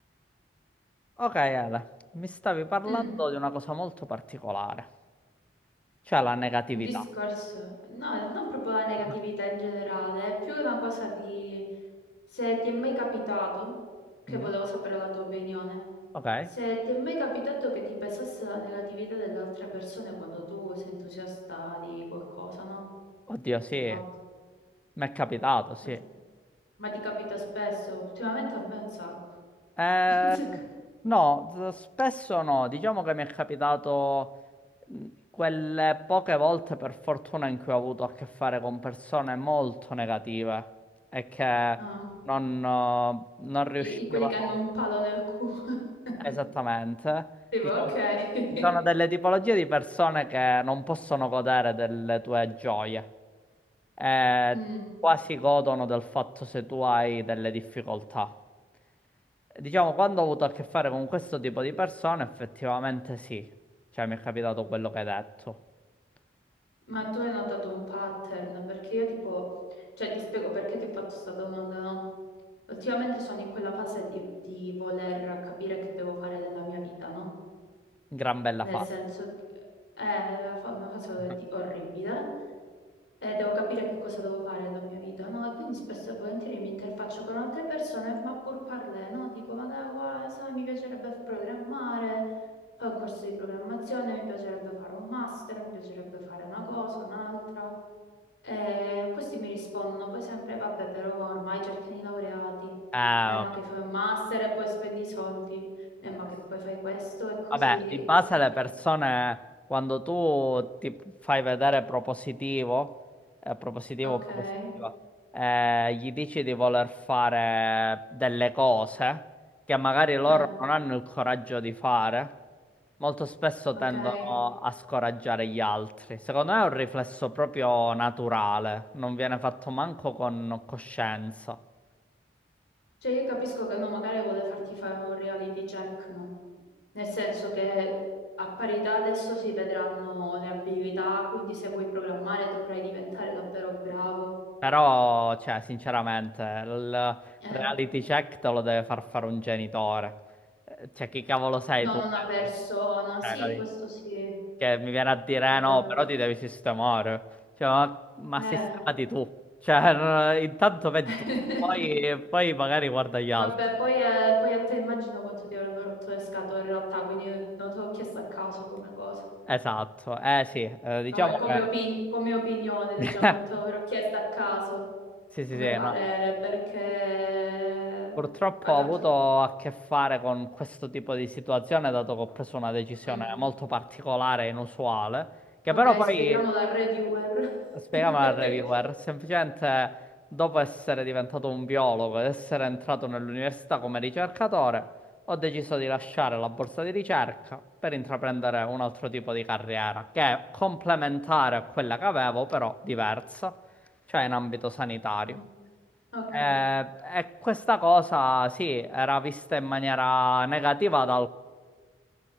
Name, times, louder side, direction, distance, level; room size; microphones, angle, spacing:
voice 1, 1.2-1.9 2.1-4.9 6.1-7.0 14.3-14.5 16.1-16.5 23.3-24.0 25.0-26.0 29.8-30.6 31.0-34.3 34.9-35.1 35.4-40.7 41.1-41.8 42.3-44.5 46.2-47.3 47.7-47.8 48.6-53.1 54.0-54.6 55.0-58.3 59.6-63.5 64.0-65.6 78.1-78.8 102.9-103.4 107.5-109.4 109.7-111.0 111.2-113.0 113.5-114.4 114.8-114.9 115.3-119.2 119.7-122.3 123.0-131.6 144.6-147.2 147.5-150.2 150.8-152.2 153.2-153.6 154.6-157.2 157.6-158.4 158.9-159.3 159.6-161.1 161.6-163.5 169.5-171.6 173.0-173.4 175.3-175.9 178.2-185.3 185.7-186.4 187.9-190.0 190.3-194.9 195.3-203.6 204.1-205.4 206.3-211.3, left 1 dB, 10° left, 0.5 m, -27 dB
voice 2, 6.7-11.6 12.3-13.7 14.3-15.8 16.6-22.8 23.7-24.0 26.8-29.1 30.2-30.4 41.8-42.1 43.8-45.8 46.2-46.3 47.5-48.7 54.5-54.8 66.9-69.4 70.0-72.0 72.7-77.3 78.6-79.3 80.0-82.2 83.2-92.2 92.8-97.7 98.4-102.7 103.2-105.6 106.0-106.3 106.5-108.0 114.0-114.7 120.2-120.4 123.9-124.3 133.0-136.3 136.9-137.9 138.4-144.3 147.4-147.6 151.8-154.3 155.5-155.8 158.3-158.8 161.0-161.8 163.4-169.2 171.1-174.8 175.5-178.2 178.6-178.8 183.1-183.2 185.7-187.5 188.4-188.5 205.2-205.4 206.1-206.5, equal, 80° left, 6.2 m, -32 dB
29.5 x 14.5 x 6.4 m
head